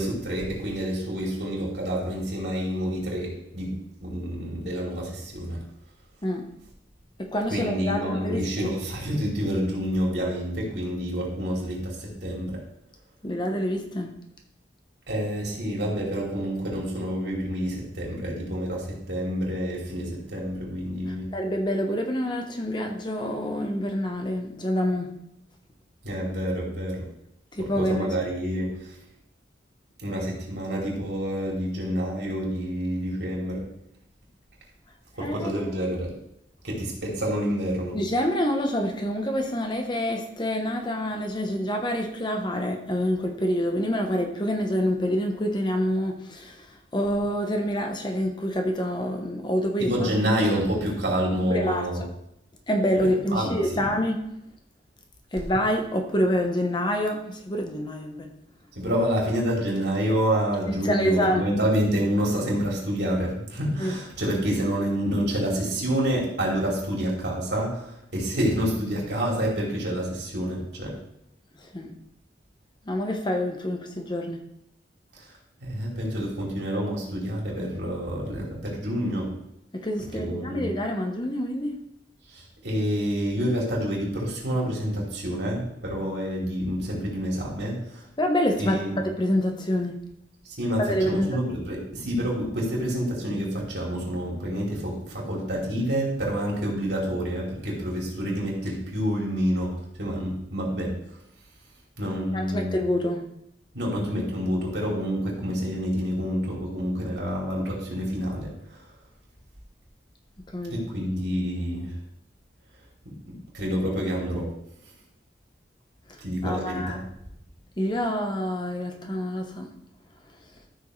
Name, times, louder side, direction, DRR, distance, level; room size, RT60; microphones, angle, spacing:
voice 1, 0.0-3.7 4.0-5.6 7.5-12.6 15.1-21.3 26.0-27.0 27.6-29.0 30.0-33.7 35.2-36.1 36.6-38.0 49.8-52.0 52.9-53.8 58.7-71.0 75.2-75.3 75.6-79.3 80.1-80.6 82.3-88.0 88.6-89.0 90.4-100.9 102.0-102.7 103.7-108.9 110.7-111.9 113.0-114.5 116.2-117.0, equal, 65° right, -3 dB, 3.2 m, -28 dB
voice 2, 7.2-8.7 13.2-14.2 21.1-25.2 27.5-28.1 35.2-35.7 37.9-46.7 46.9-50.3 51.5-52.1 52.7-54.2 55.3-58.3 60.7-61.5 63.8-64.0 71.7-71.9 72.9-74.4 79.7-81.7 88.2-89.9 90.8-91.4 102.3-103.2 110.4-110.9 116.4-117.0 117.8-119.7, equal, 25° left, 3 dB, 1.0 m, -27 dB
13.5 x 6.3 x 3.2 m, 0.79 s
head